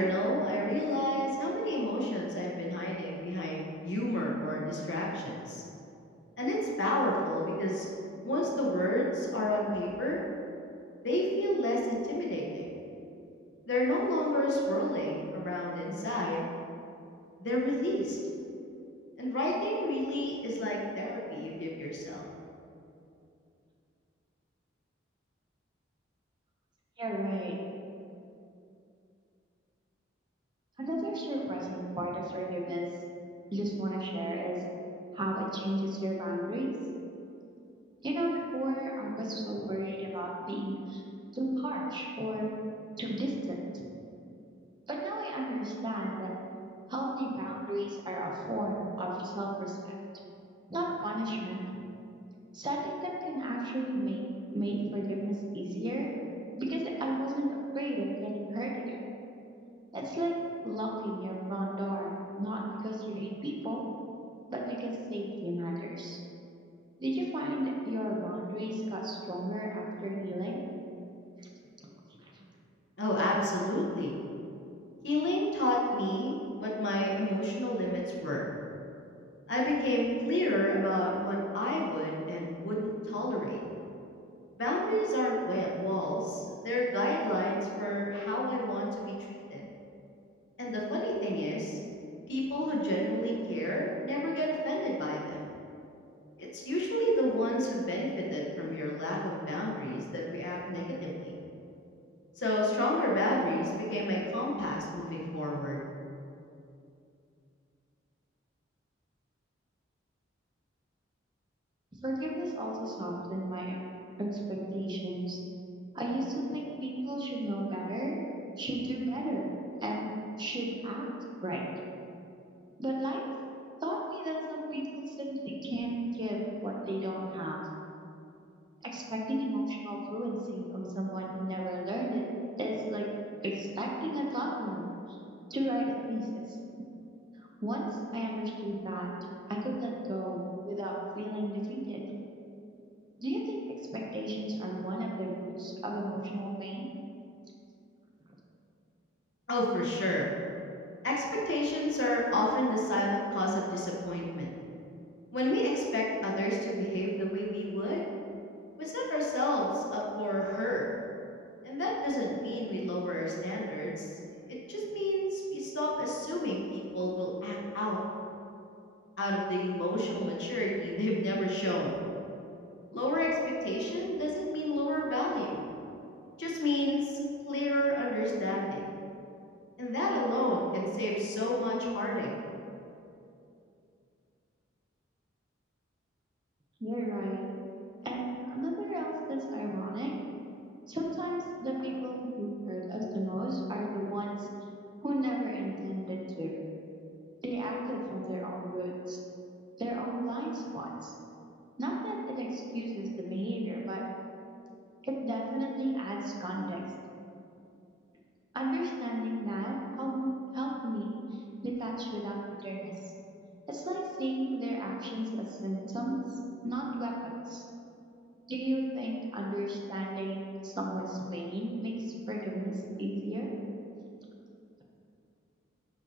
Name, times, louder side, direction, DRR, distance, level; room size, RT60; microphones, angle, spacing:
voice 1, 0.0-5.6 6.4-7.9 8.2-10.2 11.0-12.6 13.7-16.4 17.4-18.2 19.2-22.3 73.0-74.1 75.0-78.4 79.5-83.6 84.6-89.6 90.6-91.8 92.3-95.5 96.4-101.3 102.4-105.8 149.5-150.3 151.0-154.5 155.3-158.0 158.8-160.9 161.6-164.1 164.5-168.0 169.2-171.9 172.9-175.6 176.4-177.2 177.5-178.8 179.8-182.3, left 1 dB, 65° left, -3 dB, 1.2 m, -31 dB
voice 2, 27.0-27.5 30.8-32.9 33.5-34.6 35.1-36.7 38.0-41.0 41.3-42.5 43.0-43.8 44.9-46.3 46.9-49.9 50.7-51.6 52.5-54.2 54.5-56.1 56.6-59.0 59.9-60.3 60.6-63.8 64.5-66.2 67.0-70.6 71.4-71.5 71.8-71.9 72.2-72.4 112.0-113.8 114.2-115.4 115.9-118.2 118.6-119.5 119.8-120.1 120.4-121.1 121.4-121.7 122.8-123.3 123.8-127.6 128.8-132.2 132.6-133.1 133.4-135.2 135.5-136.6 137.4-139.1 139.5-142.0 143.2-143.6 143.9-146.9 186.8-187.6 188.0-190.1 190.9-194.5 195.0-196.6 197.4-199.2 199.8-201.1 201.8-204.0 205.0-206.8 208.5-210.3 210.5-211.2 211.6-212.9 213.7-216.2 216.6-217.6 218.5-223.5, right 1 dB, 25° right, -1 dB, 0.8 m, -34 dB
10.5 x 4.7 x 2.9 m, 2.6 s
head